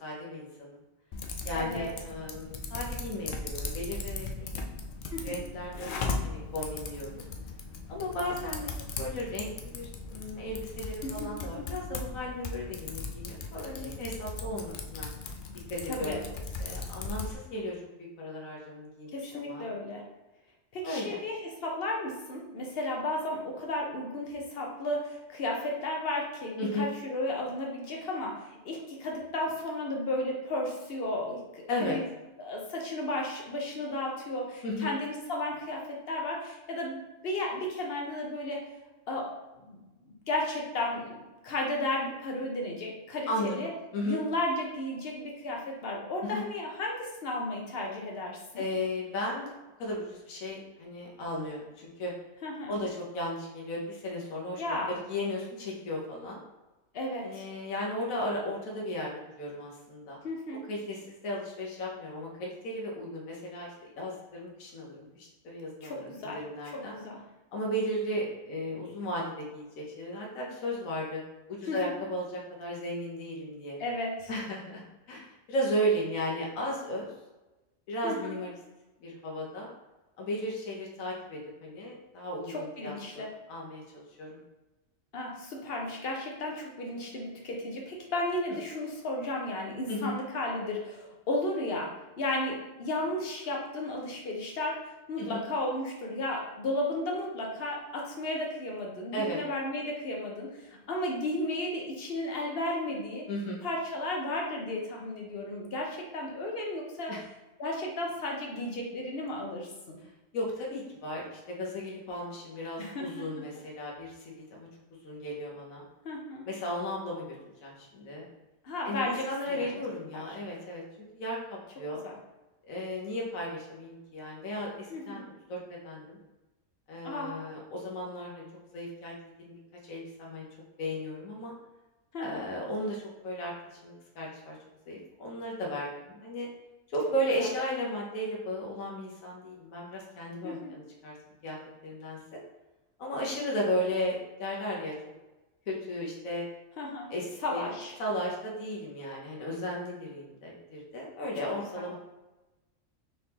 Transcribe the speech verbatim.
saygı bir insanım. Yani sadece giyinmeyi seviyorum. Belirli renklerde kombin diyorum. Ama bazen böyle renkli bir elbiseleri falan da var. Biraz da bu halime böyle de giyiniyorum. Böyle hesaplı olmasına dikkat ediyorum. Ee, anlamsız geliyor çok büyük paralar harcamanın giyinmek. Kesinlikle öyle. Peki şeyi hesaplar mısın? Mesela bazen o kadar uygun hesaplı kıyafetler var ki birkaç euroya alınabilecek ama ilk yıkadıktan sonra da böyle pörsüyor. Evet. Saçını baş, başını dağıtıyor. Kendini salan kıyafetler var. Ya da bir, bir kenarda da böyle gerçekten kayda değer bir para ödenecek, kaliteli, yıllarca giyecek bir kıyafet var. Orada hani hangisini almayı tercih edersin? Ee, ben bu kadar ucuz bir şey hani almıyorum çünkü o da çok yanlış geliyor. Bir sene sonra o şartları giyemiyorsun, çekiyor falan. Evet. Ee, yani orada ara, ortada bir yer kuruyorum aslında. O kalitesiz de alışveriş yapmıyorum ama kaliteli ve uygun. Mesela işte yazlıklarımı kışın alıyorum, kışlıkları yazın alıyorum. Çok güzel, çok güzel. Ama belirli e, uzun vadede giyecek şeyler. Hatta bir söz vardı, ucuz ayakkabı alacak kadar zengin değilim diye. Evet. Biraz öyleyim yani, az öz, biraz minimalist bir havada. Ama belirli şeyleri takip edip hani daha uygun fiyatla almaya çalışıyorum. Ah, süpermiş. Gerçekten çok bilinçli bir tüketici. Peki ben yine de şunu soracağım yani insanlık halidir. Olur ya yani yanlış yaptığın alışverişler mutlaka olmuştur. Ya dolabında mutlaka atmaya da kıyamadın, birine evet. vermeye de kıyamadın. Ama giymeye de içinin el vermediği parçalar vardır diye tahmin ediyorum. Gerçekten öyle mi yoksa gerçekten sadece giyeceklerini mi alırsın? Yok tabii ki var. İşte gaza gelip almışım biraz uzun mesela bir sivit ama çok uzun geliyor bana. Mesela onu ablama götüreceğim şimdi. Ha, ben veriyorum ya. Evet evet. Çünkü yer kaplıyor. Ee, niye paylaşamayayım ki yani? Veya eskiden üç dört bedendim. Ee, o zamanlar hani çok zayıfken giydiğim birkaç elbisem hani çok beğeniyorum ama e, onun da çok böyle arkadaşımın kız kardeşi var çok zayıf. Onları da verdim. Hani çok böyle eşyayla maddeyle bağı olan bir insan değilim. Ben biraz kendimi ön plana çıkarsın kıyafetlerimdense. Ama aşırı da böyle derler ya kötü işte eski, salaş. salaş da değilim yani. Hani özenli biriyim de, bir de. Öyle olsa da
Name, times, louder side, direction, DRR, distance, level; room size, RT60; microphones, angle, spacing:
voice 1, 0.0-0.8 1.4-4.6 5.2-5.9 6.2-7.3 7.9-8.7 9.0-15.1 15.7-16.2 16.6-17.8 18.2-19.7 20.8-21.2 26.6-26.9 31.7-32.0 34.6-34.9 43.3-43.6 43.9-44.2 46.2-46.4 48.5-49.5 49.8-52.1 52.7-54.6 54.9-56.4 57.2-60.2 60.7-67.0 67.5-71.2 71.5-73.8 74.3-74.8 75.1-77.1 77.9-78.6 79.0-79.7 80.2-84.4 89.9-90.1 95.2-95.4 99.1-99.4 103.3-103.6 107.1-107.2 110.3-114.7 115.0-115.8 116.5-117.3 117.6-118.3 118.8-120.8 121.1-122.0 122.7-125.2 125.5-126.2 126.9-128.4 128.7-130.5 130.8-131.5 132.2-134.6 134.9-136.5 136.9-141.2 141.4-141.6 141.8-142.4 143.0-144.9 145.7-146.5 147.1-147.7 148.0-152.0, equal, 90° left, -2 dB, 1.3 m, -35 dB
Typing, 1.1-17.3, left 3 dB, 70° left, 0.4 m, -38 dB
voice 2, 1.5-1.9 5.1-5.4 11.0-11.3 15.9-16.2 19.1-20.0 20.7-32.1 32.4-38.6 39.1-39.3 39.6-39.8 40.3-43.7 44.0-48.6 52.4-52.8 54.6-54.9 56.9-57.5 60.2-60.7 65.8-66.4 66.7-67.2 71.7-71.8 73.8-74.3 78.0-78.4 82.5-83.3 85.1-91.9 92.2-94.8 95.1-103.3 103.6-107.1 107.6-110.0 112.8-113.1 113.3-113.4 116.0-116.5 118.6-119.8 120.1-120.2 122.0-122.1 124.9-125.3 127.0-127.4 132.1-132.5 137.4-137.5 140.4-140.8 146.8-147.1 147.4-147.9 151.8-151.9, left 1 dB, 50° left, -1 dB, 1.0 m, -34 dB
4.3 x 3.4 x 2.9 m, 1.1 s
omnidirectional pair, 1.4 m